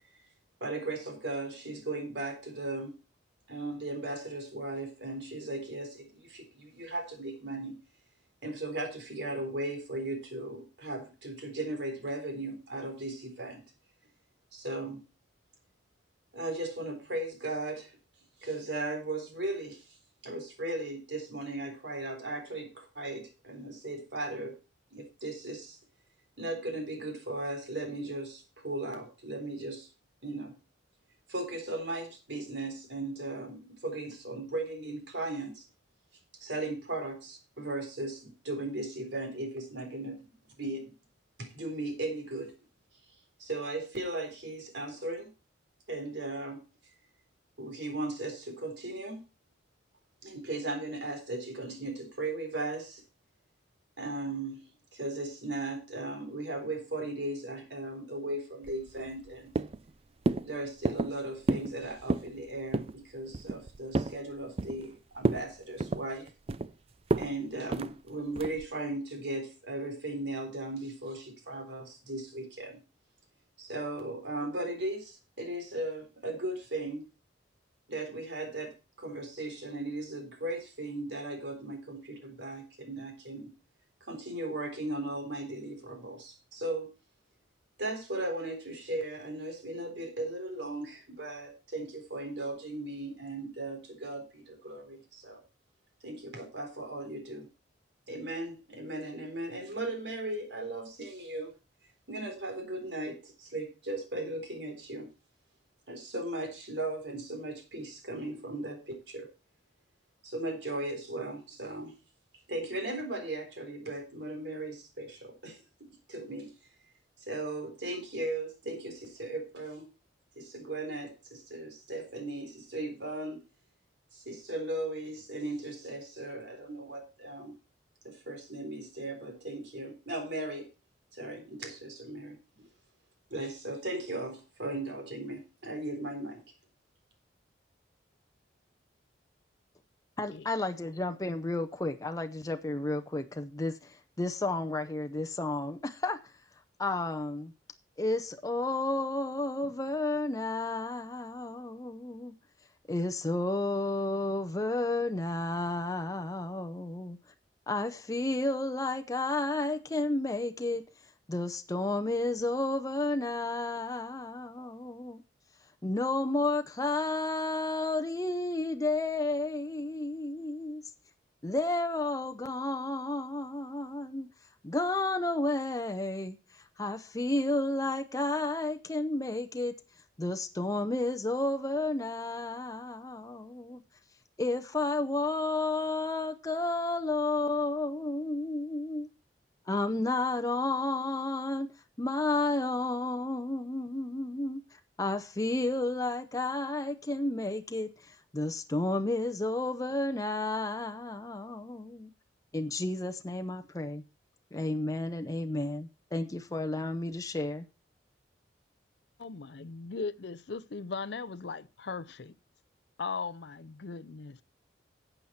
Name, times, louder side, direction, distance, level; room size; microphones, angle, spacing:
voice 1, 0.6-3.0 3.5-7.8 8.4-13.6 14.5-15.0 16.3-17.9 18.4-19.8 20.2-24.5 24.9-25.8 26.4-29.9 30.2-30.6 31.3-35.7 36.4-40.2 40.6-40.9 41.4-42.5 43.4-45.3 45.9-46.6 47.6-49.2 50.2-53.0 54.0-59.5 60.4-66.3 67.2-72.8 73.6-77.1 77.9-83.5 84.1-86.9 87.8-95.4 96.0-97.5 98.1-101.5 102.1-105.1 105.9-109.3 110.2-112.0 112.5-116.5 117.3-119.9 120.4-123.4 124.1-127.5 128.0-130.7 131.1-132.4 133.3-136.4, right 2 dB, 70° right, 3.8 m, -37 dB
sound 1, 58.6-59.3 59.6-59.9 60.3-60.5 60.9-61.2 61.5-61.7 62.0-62.3 62.7-63.0 63.3-64.2 64.6-64.9 65.2-65.5 65.8-66.7 67.1-67.3 67.7-67.9 68.4-68.7, right 2 dB, 30° right, 0.4 m, -30 dB
voice 2, 140.2-146.2 146.8-147.5 148.0-152.3 152.9-157.2 157.7-160.8 161.3-165.2 165.8-170.8 171.4-174.3 174.6-179.7 180.2-183.8 184.4-189.1 189.7-191.7 192.0-202.1 202.5-204.0 204.5-207.7, left 2 dB, 20° left, 0.6 m, -32 dB
voice 3, 209.2-212.3 213.0-214.4, left 4 dB, 65° left, 0.6 m, -38 dB
11.5 x 8.0 x 4.2 m
head